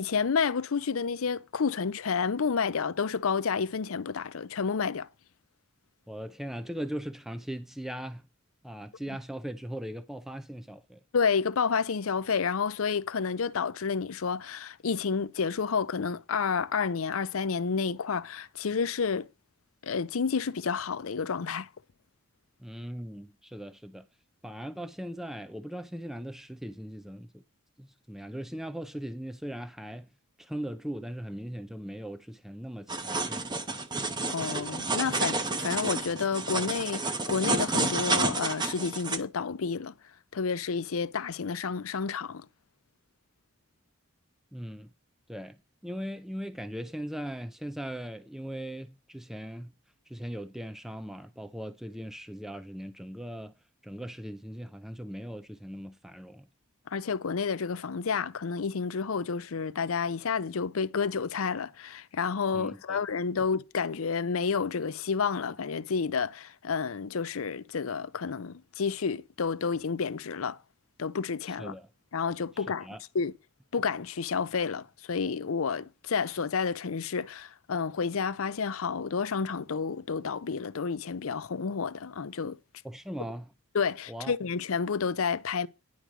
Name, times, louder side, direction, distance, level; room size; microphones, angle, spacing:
voice 1, 0.0-5.1 11.1-19.3 19.8-21.7 34.2-39.9 40.3-42.5 56.9-70.6 71.0-71.7 72.1-72.9 73.1-73.3 73.7-82.6 83.7-85.7, left 5 dB, 90° left, 0.6 m, -30 dB
voice 2, 6.1-8.2 8.6-11.0 22.6-24.1 24.4-27.4 27.8-30.1 30.4-33.5 44.5-44.9 45.3-49.7 50.1-53.5 53.8-56.5 62.5-63.0 71.6-71.9 72.5-73.0 82.8-83.5 84.1-84.4, equal, ahead, 0.4 m, -39 dB
sound 1, 32.9-39.2, right 3 dB, 20° right, 0.8 m, -30 dB
10.5 x 5.0 x 6.2 m
head